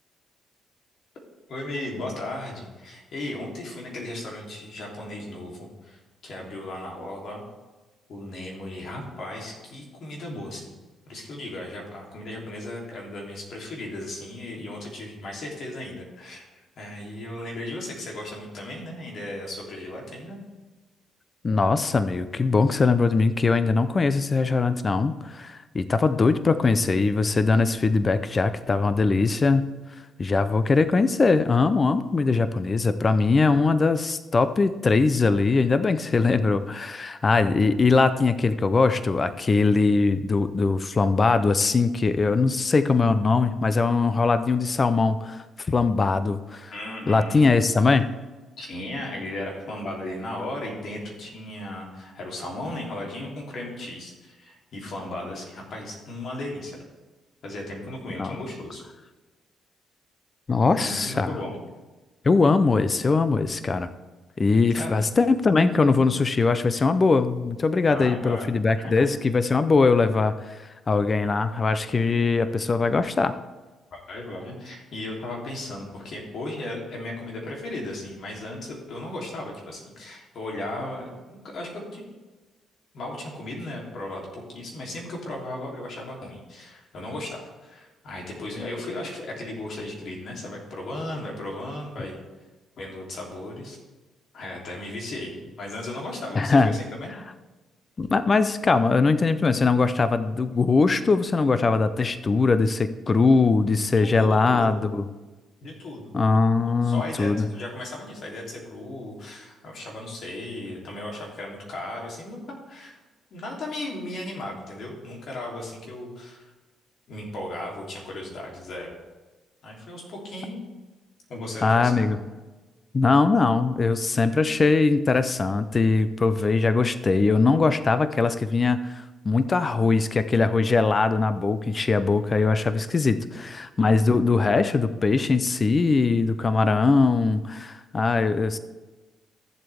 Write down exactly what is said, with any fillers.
Oi, amigo, boa tarde. Ei, ontem fui naquele restaurante japonês novo que abriu lá na Orla, o Nemo, e rapaz, que comida boa, assim. Por isso que eu digo, a, ja- a comida japonesa é uma das minhas preferidas, assim, e, e ontem eu tive mais certeza ainda. Aí eu lembrei de você, que você gosta muito também, né? Ainda é a sua predileta ainda. Nossa, amigo, que bom que você lembrou de mim, que eu ainda não conheço esse restaurante, não. E tava doido pra conhecer. E você dando esse feedback já que tava uma delícia, já vou querer conhecer. Amo, amo comida japonesa. Pra mim é uma das top três ali. Ainda bem que você lembrou. Ah, e, e lá tinha aquele que eu gosto, aquele do, do flambado, assim, que eu não sei como é o nome, mas é um enroladinho de salmão flambado. Lá Uhum. tinha esse também? Tinha, ele era flambado ali na hora e dentro tinha, era o salmão, né, enroladinho com creme cheese. E flambado assim, rapaz, uma delícia. Fazia tempo que eu não comia, tão Não. gostoso. Muito Nossa! bom. Eu amo esse, eu amo esse, cara. E Cara, faz tempo também que eu não vou no sushi, eu acho que vai ser uma boa. Muito obrigado aí vai, pelo vai. feedback desse, que vai ser uma boa eu levar alguém lá. Eu acho que a pessoa vai gostar. Vai, vai. E eu tava pensando, porque hoje é, é minha comida preferida, assim, mas antes eu, eu não gostava, tipo assim, eu olhava, nunca- acho que eu ti- mal tinha comido, né, provado pouquíssimo, mas sempre que eu provava eu achava ruim, eu não gostava. Aí depois, aí eu fui, acho que é aquele gosto adquirido, né, você vai provando, vai provando, vai vendo outros sabores, aí até me viciei. Mas antes eu não gostava, você foi assim também? Ma- Mas, calma, eu não entendi primeiro. Você não gostava do gosto ou você não gostava da textura, de ser cru, de ser Tudo, gelado? de tudo. Só Ah, a ideia, de- tudo. já começava nisso, a ideia de ser cru, eu achava, não sei, também eu achava que era muito caro, assim, nunca, nada me, me animava, entendeu? Nunca era algo assim que eu me empolgava ou tinha curiosidade, zero. Aí foi aos pouquinhos, com você não foi Ah, assim? amigo. Não, não. Eu sempre achei interessante, provei, já gostei. Eu não gostava aquelas que vinha muito arroz, que é aquele arroz gelado na boca, enchia a boca, aí eu achava esquisito. Mas do, do resto, do peixe em si, do camarão, ah, eu,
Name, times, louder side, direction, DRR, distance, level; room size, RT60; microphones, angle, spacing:
voice 1, 1.5-7.4 8.1-10.8 11.1-20.4 46.7-47.5 48.6-56.8 57.4-58.8 60.8-61.6 64.7-65.0 67.9-69.1 73.9-82.0 82.9-92.2 92.8-93.8 94.3-97.1 104.0-104.8 105.6-106.1 106.8-113.0 113.3-116.5 117.1-119.0 119.6-120.6 121.3-122.1 133.3-133.4, left 1 dB, 60° left, -1 dB, 3.1 m, -36 dB
voice 2, 21.4-29.7 30.2-46.7 47.1-48.1 58.2-58.4 60.5-61.3 62.2-63.9 64.4-73.3 96.4-96.7 98.0-105.0 106.1-107.4 121.6-122.2 122.9-138.6, left 4 dB, 35° left, 12 dB, 0.5 m, -21 dB
13.5 x 7.7 x 3.5 m, 1.2 s
cardioid pair, 90°, 0 cm